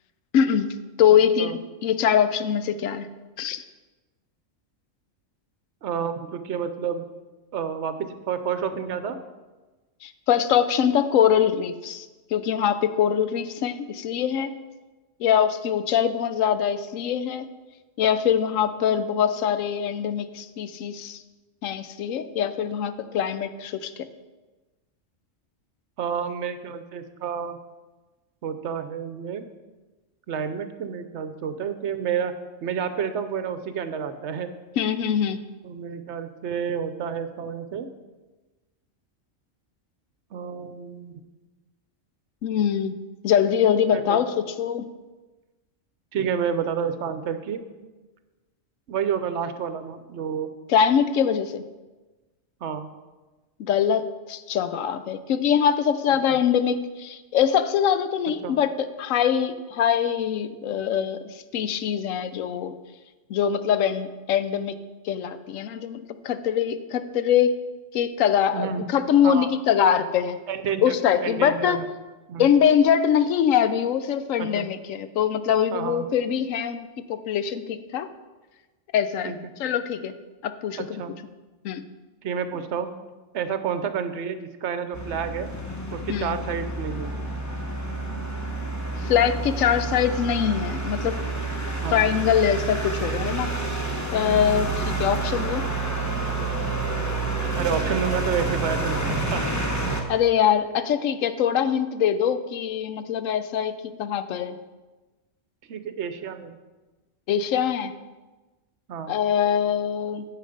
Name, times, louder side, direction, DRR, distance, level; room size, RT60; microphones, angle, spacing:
voice 1, 0.3-3.1 3.4-3.6 10.0-12.1 12.3-14.6 15.2-17.5 18.0-21.2 21.6-24.1 34.8-35.4 42.4-42.9 43.2-44.9 50.7-51.6 53.6-62.8 63.3-64.8 65.0-67.5 67.9-70.4 70.8-71.8 72.4-78.1 78.9-79.3 79.6-80.1 80.4-81.0 81.6-81.8 86.1-86.3 89.0-91.2 91.9-93.6 94.1-95.7 100.1-104.5 107.3-107.9 109.1-110.3, left 8 dB, 85° left, 11 dB, 1.0 m, -23 dB
voice 2, 5.8-7.0 7.5-9.2 26.0-27.6 28.4-29.5 30.3-32.3 32.6-34.5 35.6-37.9 40.3-41.2 43.9-44.2 46.1-47.6 48.9-50.5 52.6-52.9 58.4-58.6 68.5-68.8 69.2-69.5 70.5-71.0 71.2-71.8 72.3-72.5 74.4-74.7 75.7-76.1 79.2-79.5 80.8-81.1 82.2-82.9 83.3-85.5 85.9-87.1 91.8-92.0 97.6-99.4 105.7-106.6 108.9-109.2, right 7 dB, 65° right, 10 dB, 1.0 m, -29 dB
sound 1, 84.9-100.0, right 3 dB, 15° left, 1.0 m, -29 dB
9.2 x 7.6 x 5.1 m, 1.2 s
omnidirectional pair, 1.3 m